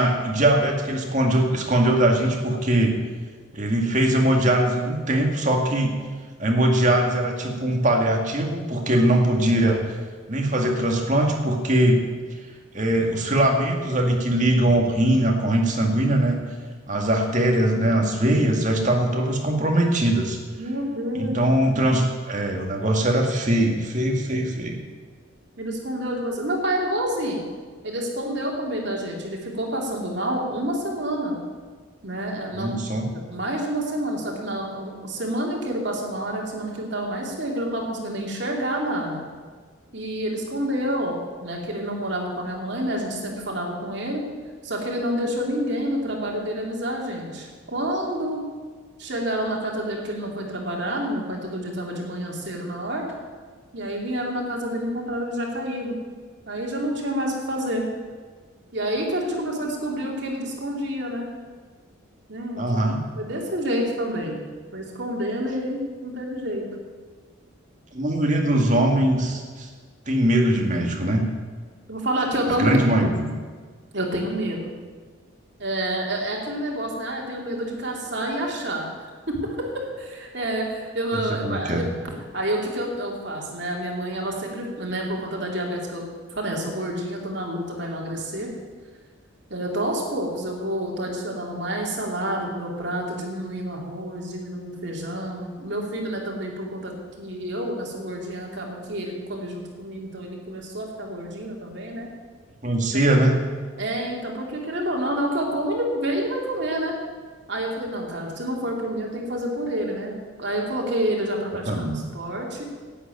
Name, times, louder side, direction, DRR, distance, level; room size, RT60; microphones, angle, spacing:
voice 1, 0.0-2.9 3.5-5.9 6.4-9.8 10.3-12.0 12.7-16.4 16.9-20.4 21.1-24.8 32.5-33.0 62.6-63.0 67.9-69.7 70.1-71.2 72.5-73.3 81.1-81.8 102.6-103.4 111.7-111.9, right 1 dB, 35° right, 2 dB, 1.9 m, -21 dB
voice 2, 20.5-21.4 25.6-27.4 27.8-31.4 32.0-32.8 33.1-39.2 39.9-44.2 44.6-48.4 49.0-53.0 53.7-56.0 56.5-57.8 58.7-61.3 62.3-62.6 63.2-64.4 64.7-66.6 71.9-72.7 73.9-74.7 75.6-78.9 79.3-81.8 82.3-86.1 86.3-88.5 89.5-96.9 97.2-102.1 102.9-103.1 103.8-106.9 107.5-110.1 110.4-112.7, right 1 dB, 55° right, -1 dB, 3.1 m, -28 dB
11.0 x 9.4 x 9.3 m, 1.5 s
head